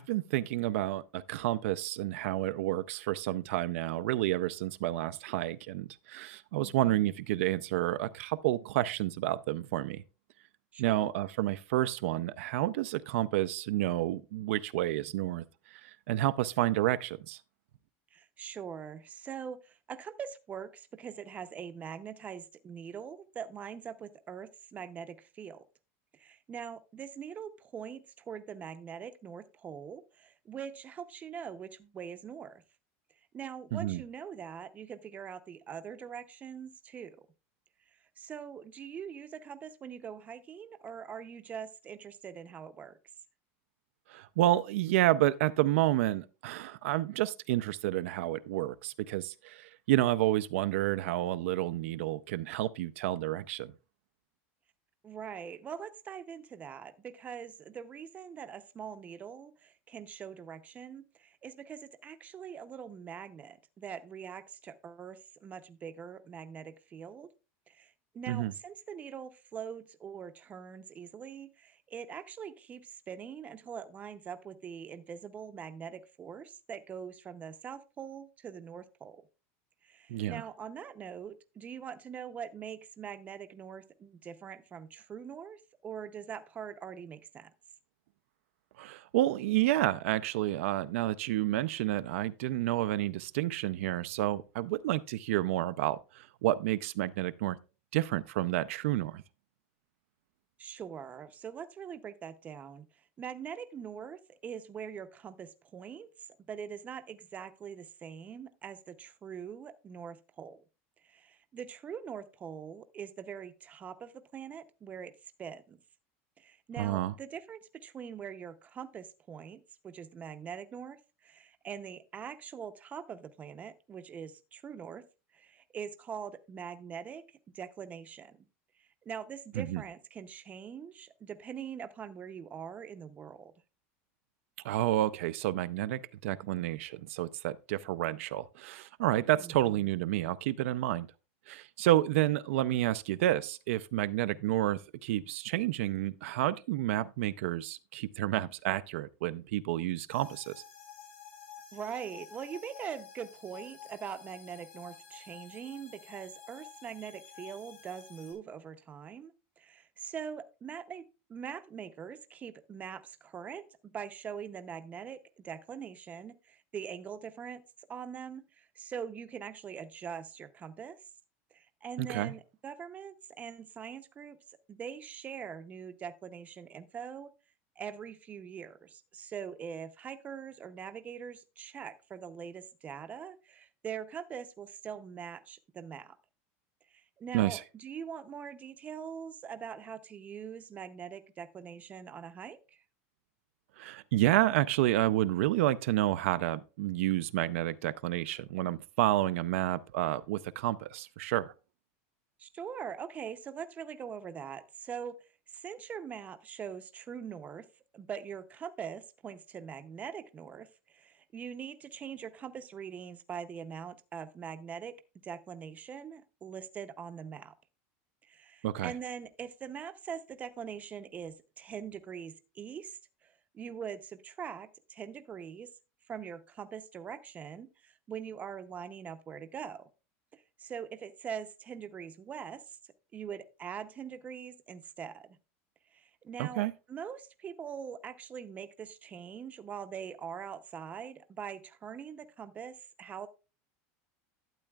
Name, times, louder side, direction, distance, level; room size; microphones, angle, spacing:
voice 1, 0.0-10.0 10.8-15.4 15.7-17.4 33.7-34.0 44.1-53.7 68.3-68.5 80.1-80.4 88.8-97.6 97.9-99.2 116.8-117.1 129.5-129.8 134.6-141.1 141.5-150.6 172.0-172.3 187.3-187.6 193.8-201.5 218.6-218.9 236.4-236.7, right 15 dB, 80° right, 0.4 m, -30 dB
voice 2, 6.6-7.1 10.7-11.0 18.1-25.6 26.1-32.6 33.3-37.2 38.2-43.0 55.0-67.3 67.7-79.2 79.8-87.5 100.6-102.9 103.2-106.1 106.5-110.6 111.0-115.1 115.4-115.8 116.4-125.0 125.3-127.2 127.5-128.5 128.8-133.5 139.4-139.7 151.7-167.6 167.9-171.0 171.5-174.4 174.7-177.3 177.8-186.2 186.9-192.8 202.4-205.2 205.5-207.7 207.9-215.0 215.2-217.5 218.3-225.7 226.1-229.9 230.3-232.8 233.1-235.4 235.9-243.3, right 7 dB, 20° right, 0.6 m, -43 dB
sound 1, 150.1-158.3, left 7 dB, 85° left, 3.7 m, -51 dB
12.0 x 8.4 x 2.3 m
supercardioid pair, 155°, 7 cm